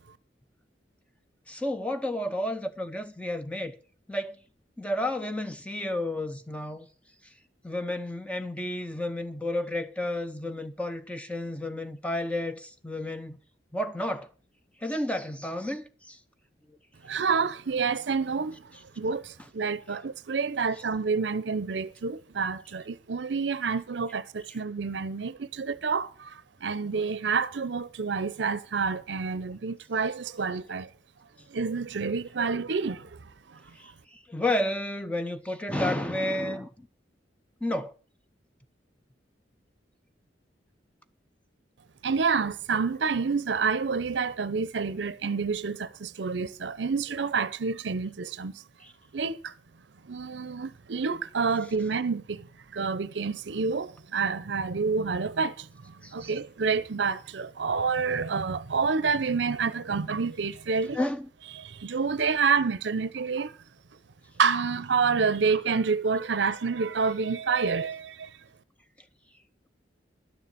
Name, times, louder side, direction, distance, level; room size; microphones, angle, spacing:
voice 1, 1.5-3.7 4.1-4.4 4.8-6.9 7.6-13.4 13.7-14.3 14.8-16.2 33.8-36.9 37.6-37.9 56.0-56.3 60.9-61.3, left 1 dB, 5° left, 0.7 m, -31 dB
voice 2, 17.0-30.9 31.5-33.2 33.5-33.6 42.0-48.6 49.1-49.5 50.0-61.0 61.5-63.6 64.4-68.3, right 5 dB, 70° right, 0.6 m, -28 dB
11.5 x 6.9 x 7.5 m
head